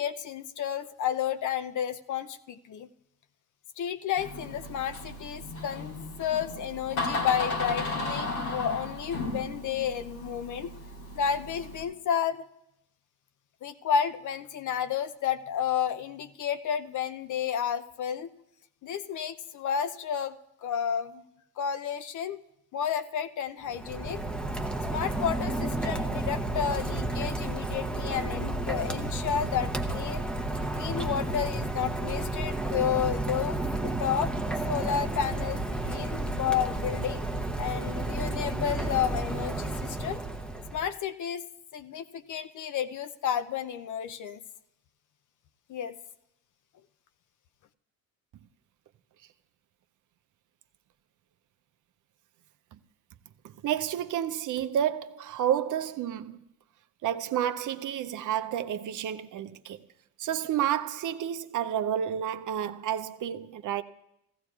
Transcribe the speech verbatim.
Gets installs alert and responds quickly. Street lights in the smart cities conserves energy by brightening only when they movement. Garbage bins are required when scenarios that uh, indicated when they are full. This makes vast uh, co- collation more effective and hygienic. Smart water system detect uh, leakage immediately and uh, ensure that clean, clean water is not wasted. Uh, rooftop solar panels in uh, building and renewable uh, energy system. Smart cities significantly reduce carbon emissions. Yes. Next, we can see that how the sm- like smart cities have the efficient healthcare. So smart cities are revol- uh, has been right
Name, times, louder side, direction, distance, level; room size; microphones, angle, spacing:
voice 1, 0.0-2.9 3.8-10.7 11.1-12.4 13.6-18.3 18.8-20.3 20.6-21.2 21.6-22.4 22.7-24.2 24.9-30.2 30.8-33.6 33.8-37.2 37.6-40.2 40.7-41.4 41.7-44.4 45.7-46.0, left 8 dB, 45° left, 0.6 m, -31 dB
Door, 4.2-11.8, left 2 dB, 80° left, 1.9 m, -35 dB
Rain, 23.6-40.9, right 2 dB, ahead, 0.8 m, -32 dB
voice 2, 53.6-56.4 57.0-59.8 60.2-63.8, right 10 dB, 45° right, 0.6 m, -30 dB
16.5 x 14.5 x 2.4 m
hypercardioid pair, 65°, 44 cm